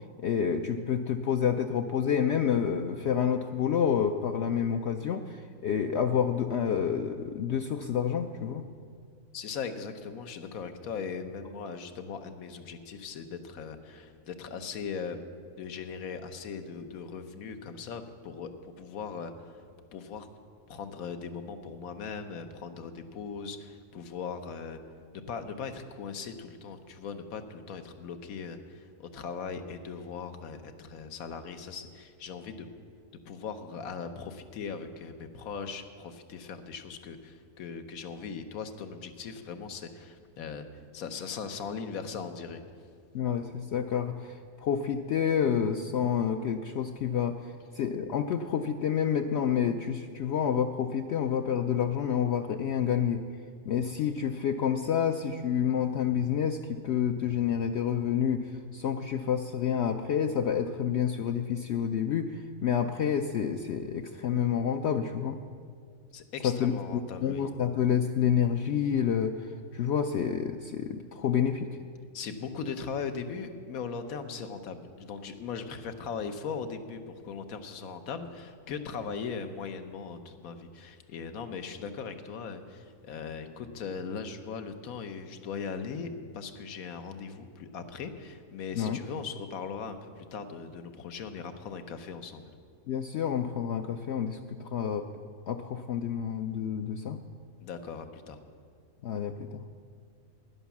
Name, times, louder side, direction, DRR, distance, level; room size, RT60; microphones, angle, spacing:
voice 1, 0.2-8.6 43.1-53.2 53.7-65.4 66.4-71.8 88.8-89.0 92.9-95.1 95.5-97.2 99.0-99.7, left 8 dB, 65° left, 5 dB, 0.7 m, -29 dB
voice 2, 9.3-15.2 15.5-19.5 19.9-20.3 20.7-24.8 25.3-32.7 33.3-42.6 66.1-67.4 72.1-92.6 97.6-98.4, left 5 dB, 80° left, 9 dB, 1.3 m, -39 dB
11.0 x 10.0 x 7.1 m, 2.1 s
omnidirectional pair, 1.5 m